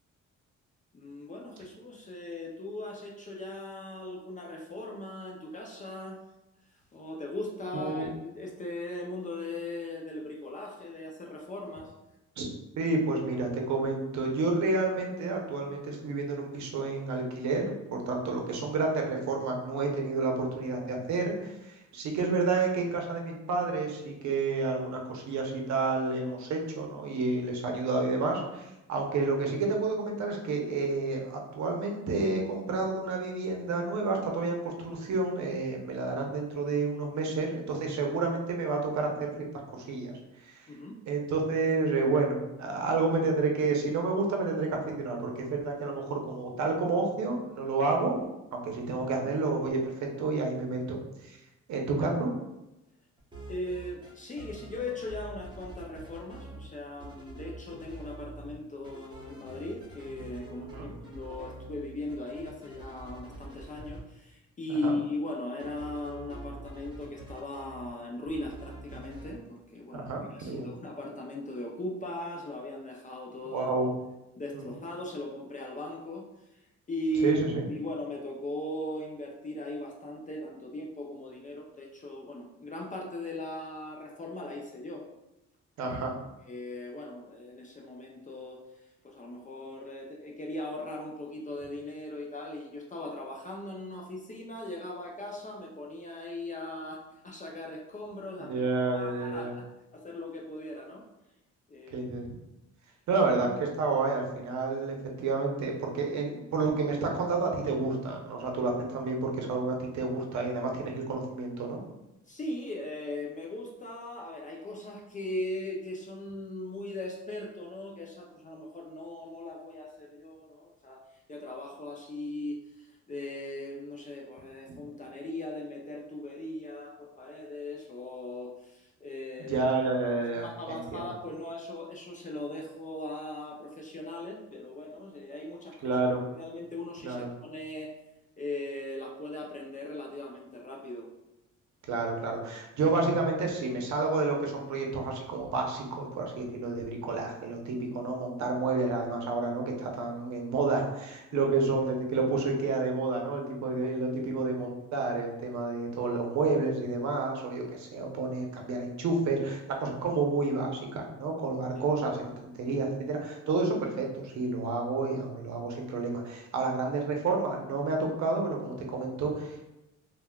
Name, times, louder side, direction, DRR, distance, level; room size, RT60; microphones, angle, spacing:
voice 1, 0.9-6.2 6.7-11.9 40.7-41.0 53.5-73.7 74.4-76.2 76.5-76.6 76.9-77.4 77.7-85.1 86.5-88.6 89.0-98.6 98.9-101.0 101.7-102.1 112.3-129.7 130.2-136.0 136.4-137.9 138.4-141.1 151.3-151.5 161.8-161.9, left 1 dB, 25° left, 0 dB, 0.5 m, -39 dB
voice 2, 7.7-8.1 12.4-12.5 12.8-40.1 40.4-40.7 41.1-51.0 51.2-51.4 51.7-52.3 60.6-60.9 64.8-64.9 69.9-70.7 73.4-73.9 74.5-74.6 77.2-77.7 85.8-86.1 98.4-99.5 101.9-102.3 103.1-111.8 129.5-131.0 135.8-136.2 137.0-137.3 141.9-169.7, right 3 dB, 70° right, 1 dB, 0.7 m, -30 dB
sound 1, 53.2-54.1 54.4-56.7 57.0-58.6 58.8-64.0 65.6-67.9 68.2-69.4, right 2 dB, 15° right, 0.9 m, -46 dB
3.4 x 2.2 x 2.3 m, 0.93 s
cardioid pair, 90°, 30 cm